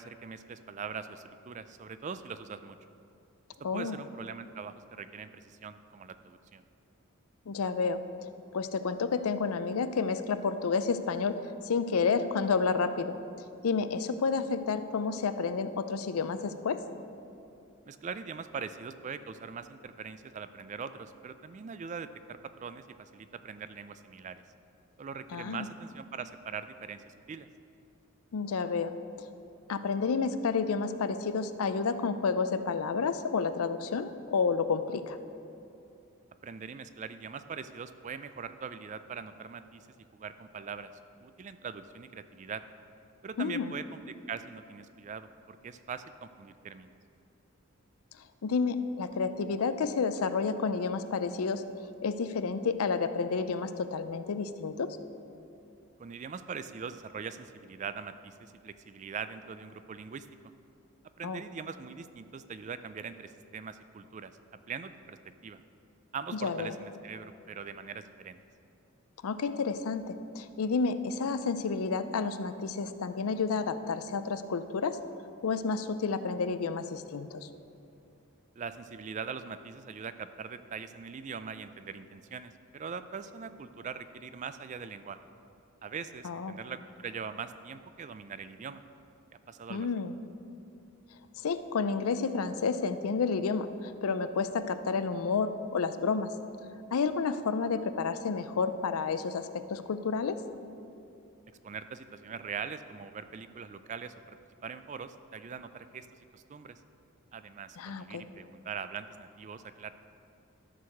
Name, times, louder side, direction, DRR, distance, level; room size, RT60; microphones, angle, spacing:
voice 1, 0.0-2.8 3.7-6.6 17.9-24.4 25.0-27.5 36.4-39.9 40.1-40.9 41.2-42.6 43.2-46.9 56.0-60.3 61.2-64.4 64.7-65.6 66.1-68.4 78.6-85.2 85.8-88.8 89.5-89.9 101.6-104.4 104.6-106.1 106.3-106.8 107.3-109.9, right 6 dB, 35° right, 12 dB, 0.3 m, -42 dB
voice 2, 3.6-4.0 7.5-8.0 8.5-11.4 11.7-13.1 13.6-16.8 25.3-25.7 28.3-28.9 29.7-35.2 43.4-43.7 48.4-51.6 52.0-54.9 61.2-61.4 66.3-66.7 69.2-75.0 75.4-77.5 86.2-86.6 89.7-90.1 91.4-96.3 96.9-100.4 107.8-108.2, left 5 dB, 90° left, 11 dB, 0.5 m, -30 dB
12.5 x 4.7 x 6.4 m, 2.6 s
head